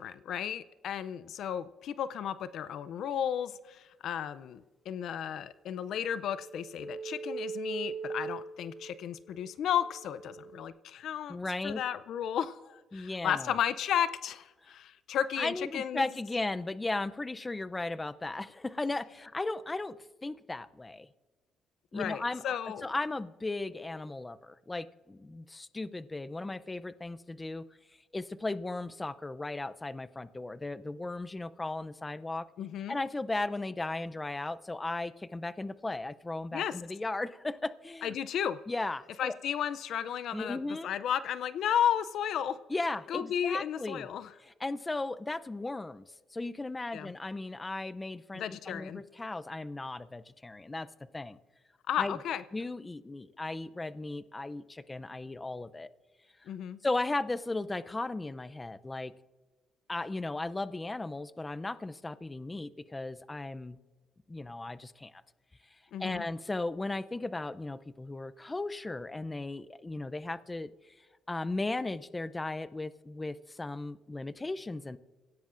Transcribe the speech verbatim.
different, right? And so people come up with their own rules. Um, in the in the later books, they say that chicken is meat, but I don't think chickens produce milk, so it doesn't really count right. for that rule. Yeah. Last time I checked, turkey and I chicken. Check again, but yeah, I'm pretty sure you're right about that. I know. I don't. I don't think that way. You right. know, I'm so, so I'm a big animal lover, like stupid big. One of my favorite things to do is to play worm soccer right outside my front door. The the worms, you know, crawl on the sidewalk, mm-hmm. and I feel bad when they die and dry out, so I kick them back into play. I throw them back yes. into the yard. I do too. Yeah. If I see one struggling on the, mm-hmm. the sidewalk, I'm like, no, soil. Yeah, go exactly. be in the soil. And so that's worms. So you can imagine. Yeah. I mean, I made friends with my neighbor's cows. I am not a vegetarian. That's the thing. Ah, I okay. do eat meat. I eat red meat. I eat chicken. I eat all of it. Mm-hmm. So I had this little dichotomy in my head. Like, uh, you know, I love the animals, but I'm not going to stop eating meat because I'm, you know, I just can't. Mm-hmm. And so when I think about, you know, people who are kosher and they, you know, they have to uh, manage their diet with, with some limitations and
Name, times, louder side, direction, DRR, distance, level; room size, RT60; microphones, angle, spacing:
voice 1, 0.0-11.4 11.6-16.1 21.9-22.9 32.6-33.0 36.5-36.7 38.0-38.6 39.2-42.6 43.1-44.3 46.9-47.1 48.3-49.0 51.9-52.4 56.5-56.8 65.9-66.2, left 9 dB, 75° left, 15 dB, 0.5 m, -33 dB
sound 1, 6.0-10.7, right 4 dB, 35° left, 4.9 m, -41 dB
voice 2, 11.3-11.8 12.9-13.5 14.6-14.7 15.4-20.0 20.2-21.1 21.9-27.6 28.1-32.5 32.9-38.1 38.7-39.3 40.3-40.9 42.7-44.1 44.4-50.9 51.1-51.4 52.0-52.2 52.5-55.9 56.8-59.1 59.9-63.8 64.3-65.1 66.0-70.7 71.3-75.0, left 2 dB, 20° left, 13 dB, 0.5 m, -36 dB
27.0 x 16.5 x 2.5 m, 1.3 s
cardioid pair, 90°, 0 cm